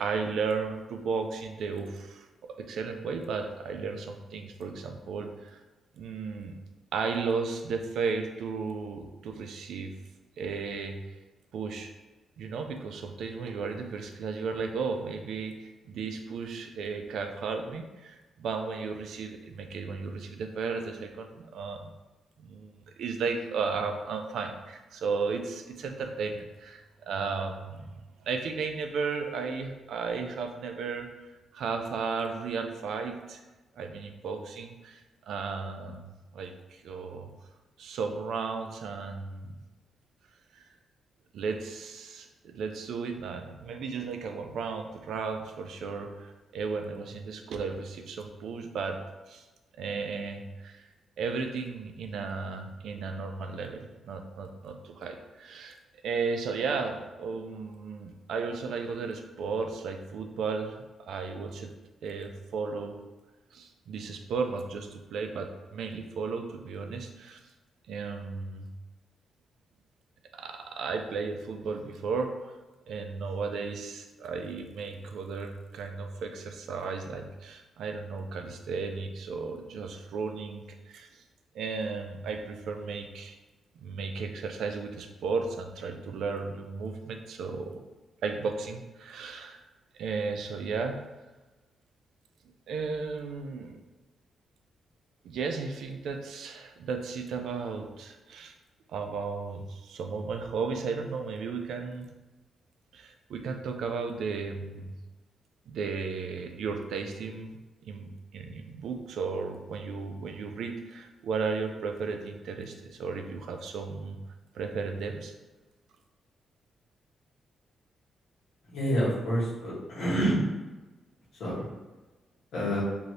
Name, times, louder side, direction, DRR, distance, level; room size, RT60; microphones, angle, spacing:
voice 1, 0.0-2.3 2.6-5.6 6.0-6.6 6.9-10.0 10.4-11.2 11.5-11.9 12.4-21.3 21.5-21.9 22.4-31.1 31.5-33.4 33.8-36.0 36.3-37.3 37.8-39.5 40.5-40.6 41.3-49.0 49.3-49.4 49.8-50.9 51.2-55.8 56.0-61.7 62.0-63.0 63.5-67.4 67.9-68.7 70.3-72.6 72.9-81.2 81.5-83.4 83.8-87.8 88.2-89.6 89.9-91.0 92.7-93.8 95.2-98.5 98.9-102.1 102.9-104.9 105.7-107.6 107.8-114.2 114.5-115.3, right 4 dB, 75° right, 5 dB, 0.3 m, -34 dB
voice 2, 118.7-120.4 121.4-121.6 122.5-122.8, equal, 75° left, -7 dB, 1.3 m, -28 dB
2.7 x 2.6 x 3.2 m, 1.2 s
cardioid pair, 155°, 0 cm